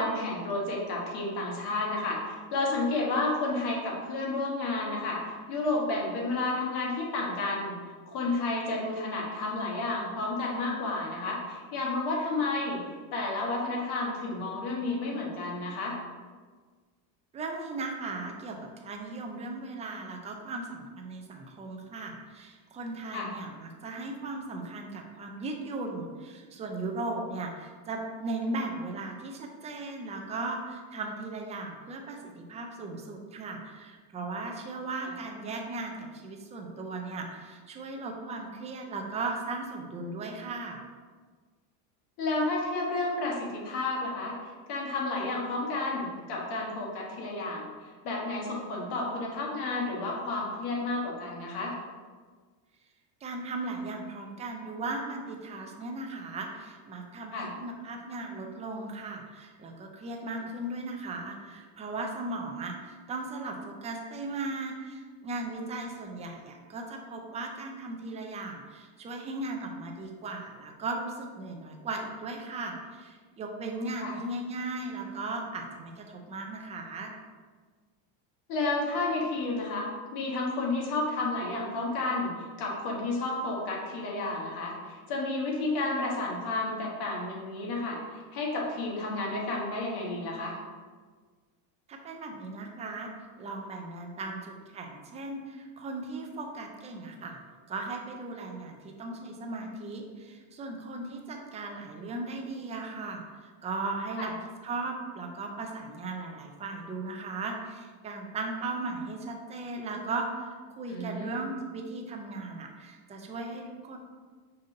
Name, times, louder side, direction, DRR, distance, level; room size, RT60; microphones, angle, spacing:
voice 1, 0.0-7.7 8.1-12.8 13.1-15.9 23.1-23.3 42.2-44.3 44.7-47.7 48.0-51.7 57.3-57.5 74.0-74.1 78.5-82.3 82.6-84.7 85.1-88.0 88.3-90.6 104.2-104.3 110.9-111.3, left 2 dB, 55° left, -2 dB, 1.3 m, -31 dB
voice 2, 17.3-40.8 53.2-77.1 91.9-93.1 93.4-97.4 97.7-104.3 104.6-114.0, right 3 dB, 15° right, 2 dB, 0.3 m, -37 dB
5.3 x 2.7 x 3.7 m, 1.5 s
supercardioid pair, 115°, 49 cm